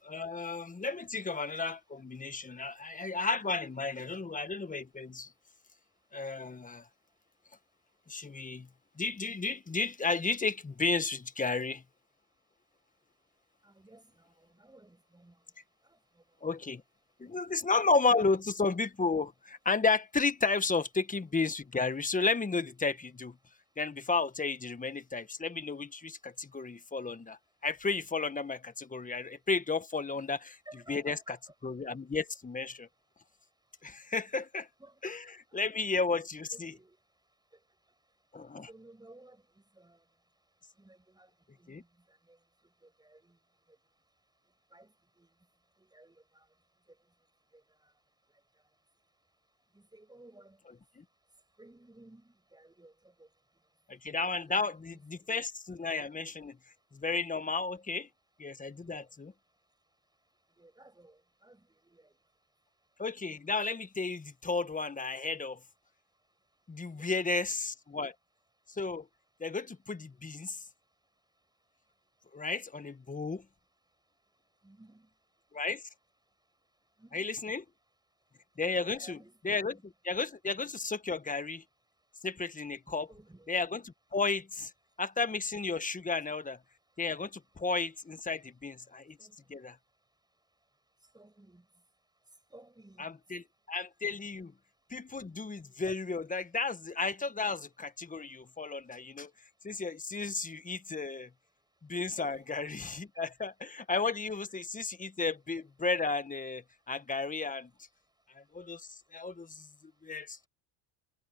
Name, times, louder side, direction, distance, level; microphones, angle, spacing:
voice 1, 0.0-5.3 6.1-6.9 8.1-8.7 9.0-11.8 16.4-16.8 17.2-23.4 23.8-30.5 30.9-31.4 31.6-32.9 33.8-34.7 35.0-35.2 35.5-36.7 38.3-38.7 41.7-41.8 53.9-56.6 56.9-58.1 58.4-59.3 63.0-65.6 66.7-68.1 68.7-69.1 69.4-70.6 72.3-73.4 75.5-75.8 77.1-77.6 78.6-79.2 79.4-79.7 80.0-81.6 82.2-83.1 83.5-83.8 84.1-84.7 85.0-86.6 87.0-89.2 89.5-89.8 93.0-93.4 93.7-94.5 94.9-99.3 99.6-101.3 101.8-107.7 108.3-109.7 110.0-110.5, left 4 dB, 15° left, 1.5 m, -33 dB
voice 2, 13.6-15.4 30.1-30.3 30.6-31.4 34.3-34.4 34.8-35.2 36.5-37.0 38.7-39.4 39.7-40.0 40.8-41.3 41.6-41.9 42.3-42.4 42.8-43.4 44.7-45.3 45.8-46.4 47.8-47.9 49.7-50.8 51.6-52.9 53.2-53.3 54.3-55.0 58.8-59.0 60.6-62.1 66.9-67.5 74.6-75.1 77.0-77.3 78.7-79.9 83.1-83.6 89.2-89.3 91.1-91.6 92.5-93.1 102.2-102.4, right 2 dB, 10° right, 6.7 m, -56 dB
supercardioid pair, 95°, 50 cm